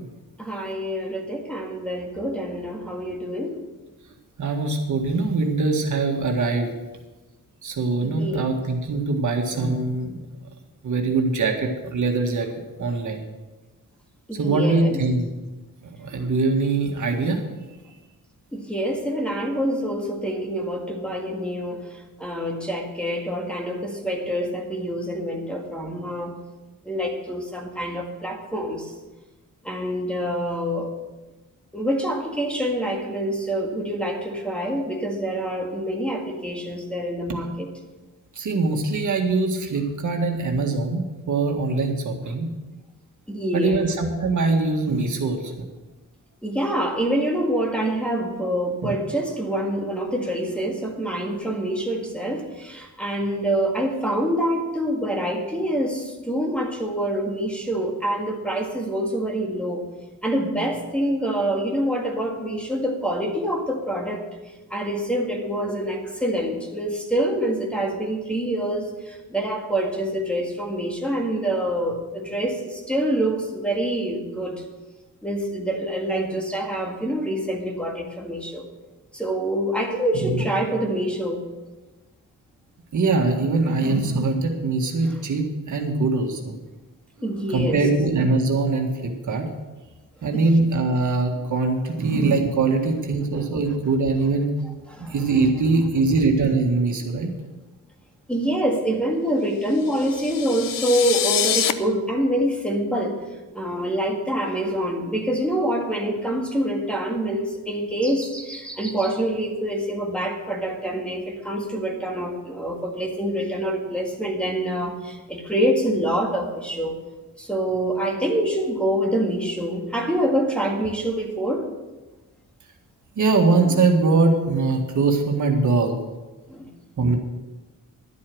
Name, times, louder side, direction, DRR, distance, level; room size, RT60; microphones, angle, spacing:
voice 1, 0.4-3.6 8.0-8.5 14.3-15.0 18.5-26.3 26.8-28.9 29.6-30.9 31.7-37.7 42.2-42.4 43.3-43.9 46.4-59.8 60.2-64.3 64.7-74.6 75.2-78.6 79.1-81.5 85.1-85.2 87.2-87.8 90.3-90.5 93.4-93.5 94.9-95.2 98.3-103.2 103.5-117.0 117.4-121.7 126.5-126.7, right 1 dB, 5° left, 1 dB, 1.8 m, -26 dB
voice 2, 4.4-6.7 7.6-10.2 10.8-13.2 14.4-15.3 15.8-17.4 38.4-42.5 43.5-45.6 80.3-80.5 82.9-86.6 87.5-89.5 90.2-94.5 95.1-97.3 123.2-126.0 127.0-127.2, right 3 dB, 65° right, 2 dB, 1.8 m, -22 dB
sound 1, 99.8-101.7, left 10 dB, 85° left, 0.7 m, -25 dB
12.0 x 8.6 x 6.3 m, 1.2 s
wide cardioid pair, 120°, 33 cm